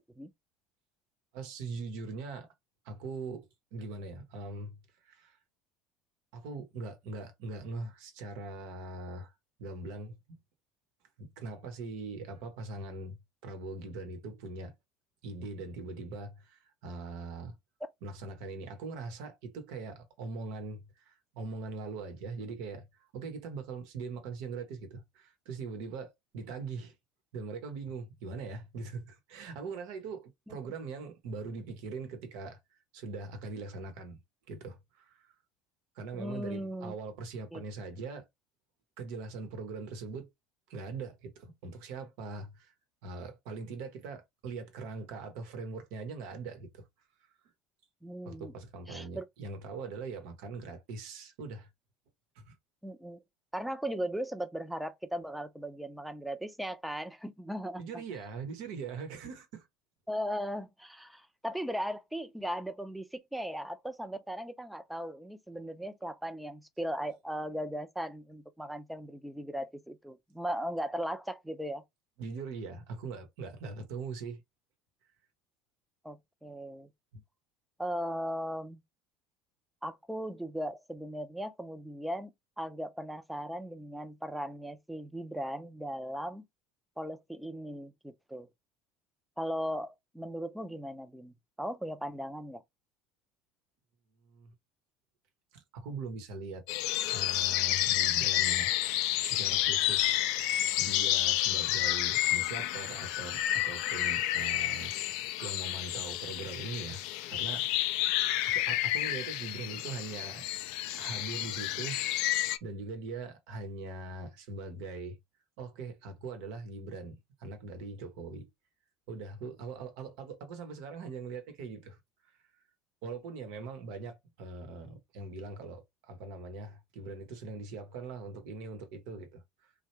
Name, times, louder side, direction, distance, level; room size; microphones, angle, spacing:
voice 1, 1.3-2.5 2.8-4.8 5.0-5.4 6.3-9.3 9.6-10.1 11.2-13.2 13.4-14.7 15.2-17.6 18.0-26.9 27.3-32.6 32.9-34.2 34.5-35.3 35.9-38.2 39.0-40.3 40.7-42.7 43.0-46.9 48.2-51.7 52.4-52.5 57.8-59.7 72.2-74.4 77.1-77.2 94.2-94.5 95.5-96.6 97.1-98.7 99.2-100.2 100.4-104.9 105.4-108.0 108.4-110.4 111.0-115.2 115.6-118.5 119.1-122.0 123.0-129.7, right 3 dB, 70° right, 1.0 m, -41 dB
voice 2, 36.1-36.9 37.5-37.6 48.0-48.5 48.9-49.2 52.8-53.2 53.5-58.0 60.1-71.8 76.0-76.9 77.8-78.8 79.8-86.5 87.0-88.5 89.4-92.6, equal, 5° right, 0.6 m, -38 dB
sound 1, 96.7-112.6, left 14 dB, 70° left, 0.3 m, -30 dB
3.2 x 2.2 x 3.0 m
hypercardioid pair, 80°, 0 cm